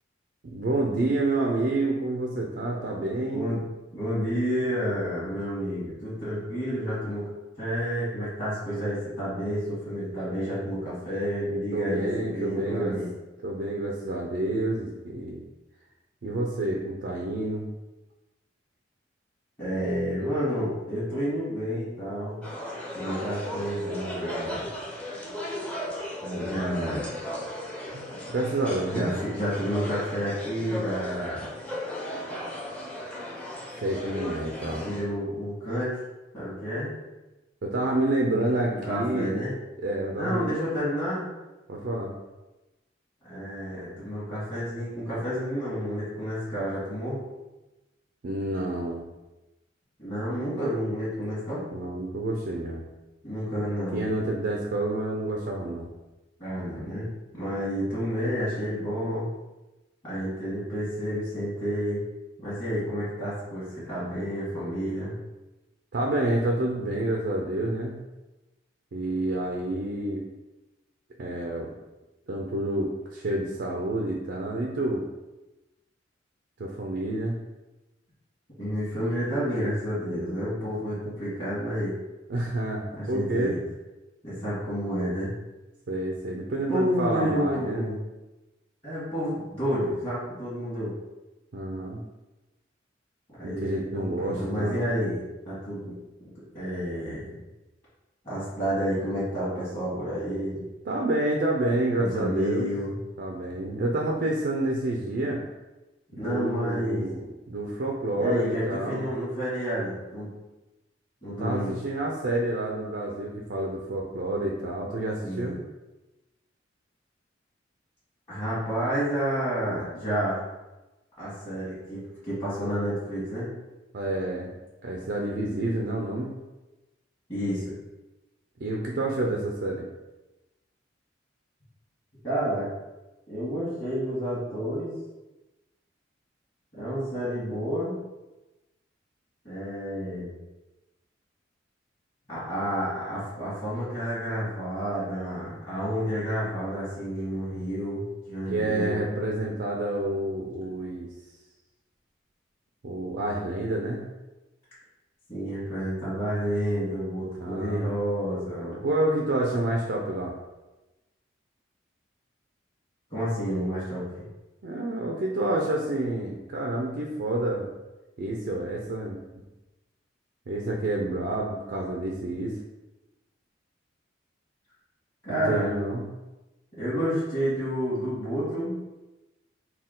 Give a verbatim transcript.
Bom dia, meu amigo. Como você tá? Tá bem? Bom, bom dia, meu amigo. Tudo tranquilo? Já tomou café? Como é que tá as coisas aí? Você tá bem? Sua família tá bem? Já tomou café? Me Tô diga aí essa bem, tô experiência bem, pra mim. graças, tô bem, graças a Deus. E, e você, como tá indo? É, mano, eu tô indo bem e tal. Eu já tô já, já, Graças a Deus, já, fi- já tomei um café aqui, já sei como é, então. fiz o, o cante, sabe o que é? Eu tava me lembrando O café, aqui, né? é, eu tava Não, me... deixa eu terminar. Pode falar. É, tomei um cafezinho, um cafezinho não, um leite com Nescau. Já tomou? Não, Não, nunca um leite com Nescau? não, nunca gostei, não. Nunca não. Tinha no tempo da escola, mas eu não gostava, não. Ah, não, né? Mas tomei, achei bom. A gente ali percebe, sentei. Mas e aí, como é que tá as coisas? Você tá bem, a família? Tá bem, tá tudo bem, graças a Deus, né? E aí, é, tamo tudo cheio de saúde e tal. E tu? Tua família? E minha família tá bem, graças a Deus. É um pouco meio complicado, mas a Por quê? gente, você sabe como é, né? Sei, sei. Depois O não pode povo falar mais, né? meio. É um povo doido, sabe? Todo mundo. Aham. Aí a Muita gente gente não não gosta. gosta e Mas e tal. aí? Tá tudo. É, a cidade aí, como é que tá o pessoal por aí? Tá bem, tá bem, Os graças a Deus. amigos? Tá bem. Eu tava pensando nesses dias Não, mas. do, do E aí, o folclore que e é que tu fez tal. no, no feriado? No, no Tava domingo? assistindo a série lá no Brasil que fala do folclore e tal. Tu já assistiu? Hum. Rapaz, a, já a série que, que passou na Netflix, né? É, é Cidade Invisível, não, o nome? Isso. E o que tu achou dessa série? Cara, eu gostei dos atores. É uma série boa. É, a, a, a, a forma que ela é gravada, aonde é gravada, assim, no Rio de Que é Janeiro. representada o- os, o, as lendas, né? Sim, apresentado a lenda, o Boto Ah, Cor-de-Rosa. qual é o que tu acha mais top lá? Como assim, o mais top? É, o que tu acha assim, caramba, que foda esse ou essa, esse aqui é brabo por causa disso e isso. Não tem Cara, nenhum, não. eu gostei do, do Boto.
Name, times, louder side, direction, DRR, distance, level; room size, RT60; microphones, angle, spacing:
voice 1, 0.4-3.5 11.7-13.0 13.4-15.4 16.2-17.7 28.3-29.1 33.8-34.9 37.6-39.4 39.8-40.6 41.7-42.1 48.2-49.0 51.7-52.9 53.9-55.9 65.9-68.0 68.9-70.2 71.2-71.7 72.3-75.0 76.6-77.4 82.3-83.5 85.9-87.9 91.5-92.0 93.4-94.8 100.8-102.7 103.2-105.4 106.1-107.2 107.5-109.0 111.3-115.6 123.9-124.5 124.8-126.3 128.6-129.8 148.5-151.1 152.8-154.0 157.4-157.9 158.8-160.3 164.6-167.7 168.2-169.2 170.5-172.5 175.3-176.1, right 1 dB, 60° right, -1 dB, 0.4 m, -28 dB
voice 2, 3.3-3.6 3.9-7.3 7.6-13.1 19.6-22.4 22.9-24.8 26.2-27.1 28.9-31.5 34.8-36.0 36.3-36.9 38.7-39.5 40.2-41.2 43.2-47.2 50.0-51.6 53.2-54.1 56.4-57.1 57.3-59.3 60.0-62.0 62.4-65.1 78.6-81.9 82.9-83.6 84.2-85.3 86.7-88.0 88.8-90.9 93.4-97.3 98.2-100.6 102.0-103.0 106.1-107.1 108.2-110.3 111.2-111.8 115.2-115.5 118.3-120.4 121.2-123.5 127.3-127.7 132.2-132.7 133.3-134.9 136.7-138.0 139.4-140.3 142.3-149.0 155.3-158.8 163.1-164.2 175.2-175.7 176.7-178.8, equal, 30° left, -11 dB, 1.5 m, -30 dB
sound 1, 22.4-35.0, left 1 dB, 5° left, 0.6 m, -36 dB
4.1 x 2.3 x 3.7 m, 1.0 s
head